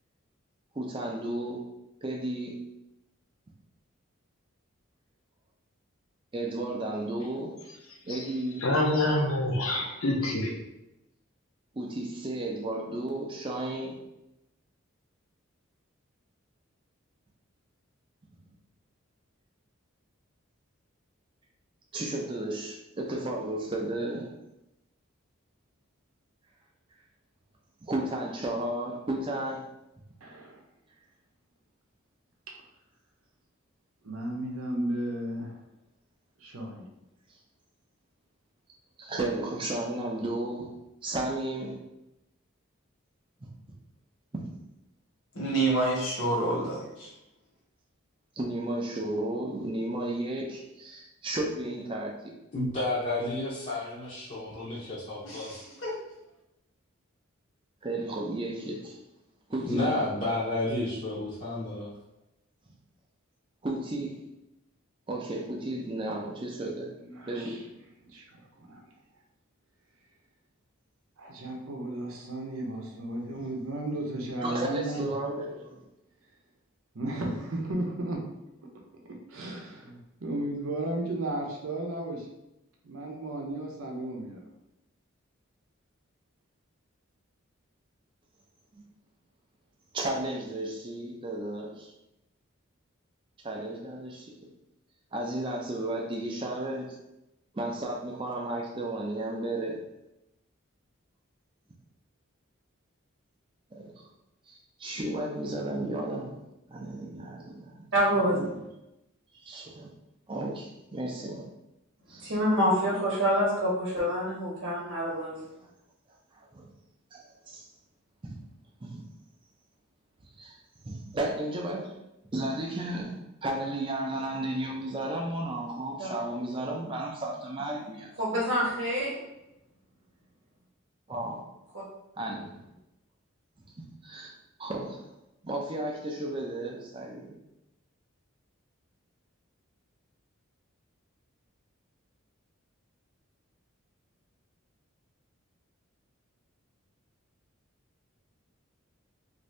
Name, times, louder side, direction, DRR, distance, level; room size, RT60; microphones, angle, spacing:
voice 1, 0.7-1.6 2.0-2.6 6.3-7.6 8.0-8.6 11.7-14.0 21.9-24.4 27.8-29.6 39.0-40.8 41.0-41.8 44.3-44.6 48.4-52.3 57.8-59.0 59.5-60.0 63.6-64.2 65.1-66.9 67.3-67.6 74.4-75.8 89.9-91.9 93.4-94.3 95.1-97.0 97.5-99.8 103.7-103.9 104.5-106.4 106.7-107.9 108.3-108.5 109.4-109.9 110.3-111.5 112.1-112.3 116.3-116.7 117.1-117.7 118.2-118.4 118.8-119.1 120.4-120.6 120.8-122.0 122.3-128.1 131.1-131.4 132.2-132.5 133.8-135.1 135.4-137.4, right 1 dB, 25° right, 0 dB, 0.5 m, -33 dB
voice 2, 8.6-10.5, left 1 dB, 85° left, 1 dB, 0.7 m, -26 dB
voice 3, 30.2-30.6 34.0-35.5 36.4-36.9 67.0-67.6 68.0-68.2 68.6-68.8 71.2-75.1 76.9-78.2 79.1-82.3 82.8-84.4, right 1 dB, 85° right, 0 dB, 0.7 m, -34 dB
voice 4, 45.3-47.1 55.2-55.9, right 2 dB, 65° left, -4 dB, 1.1 m, -28 dB
voice 5, 52.5-55.6 59.6-61.9, left 2 dB, 35° left, -9 dB, 0.6 m, -31 dB
voice 6, 107.9-108.4 112.2-115.4 126.0-126.1 128.2-129.1 131.7-131.8, equal, 55° right, -6 dB, 0.9 m, -26 dB
2.6 x 2.6 x 3.2 m, 0.89 s
head